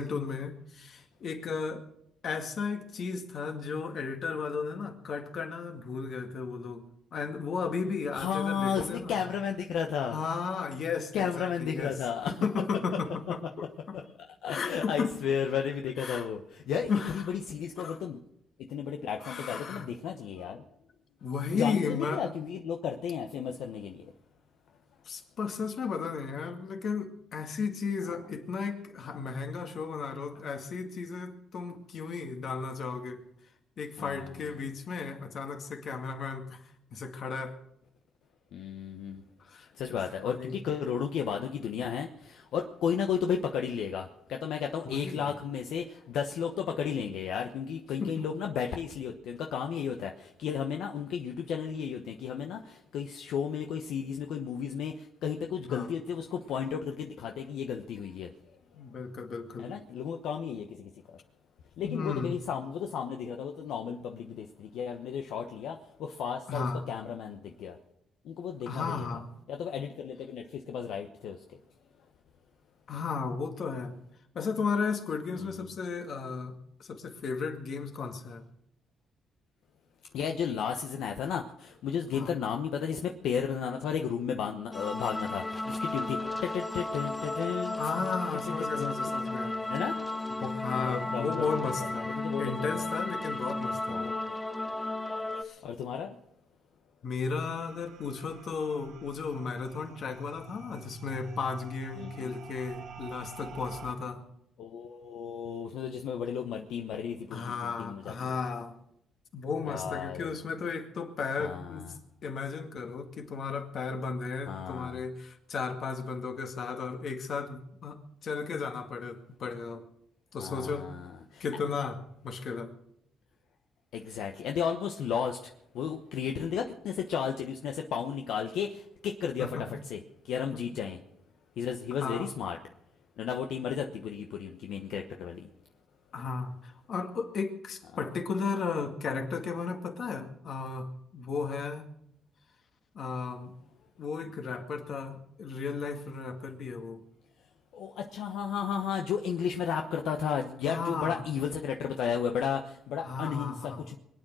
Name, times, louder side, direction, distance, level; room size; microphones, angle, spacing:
voice 1, 0.0-1.8 2.2-6.8 7.1-9.2 10.1-11.9 12.3-14.0 14.5-15.1 16.0-16.3 16.9-17.1 17.8-18.0 19.2-19.9 21.2-22.2 25.1-33.2 33.8-36.6 36.9-37.6 39.5-39.7 40.2-40.5 44.8-45.2 48.0-48.1 55.7-55.9 58.7-59.7 61.8-62.4 66.5-66.8 68.7-69.3 72.9-74.0 74.3-78.4 82.1-82.3 87.8-89.6 90.4-92.1 92.4-94.2 95.4-95.6 97.0-104.2 107.3-108.7 109.3-119.8 120.3-120.9 121.4-122.7 129.4-129.6 130.5-130.6 132.0-132.3 136.1-141.9 142.9-143.5 144.0-147.0 150.6-151.2 153.0-153.8, left 5 dB, 60° left, 2.1 m, -34 dB
voice 2, 8.1-10.2 11.1-12.3 13.9-14.0 14.4-18.2 18.7-20.6 21.5-24.1 34.0-34.5 38.5-39.2 39.8-54.9 55.2-58.3 59.6-60.9 61.8-67.8 68.3-69.1 69.5-71.4 75.4-75.6 80.1-87.7 88.7-88.9 89.7-89.9 90.7-92.9 93.9-94.1 95.6-96.1 102.0-102.3 104.6-108.3 109.6-110.3 111.4-111.9 114.4-115.0 120.4-121.4 123.9-125.4 125.7-130.0 130.3-131.0 131.6-132.6 133.2-135.5 147.7-154.0, left 7 dB, 80° left, 1.0 m, -33 dB
sound 1, 84.7-95.4, left 2 dB, 15° left, 1.2 m, -34 dB
sound 2, 97.4-104.0, right 5 dB, 75° right, 1.6 m, -47 dB
23.0 x 9.3 x 6.3 m
cardioid pair, 90°, 0 cm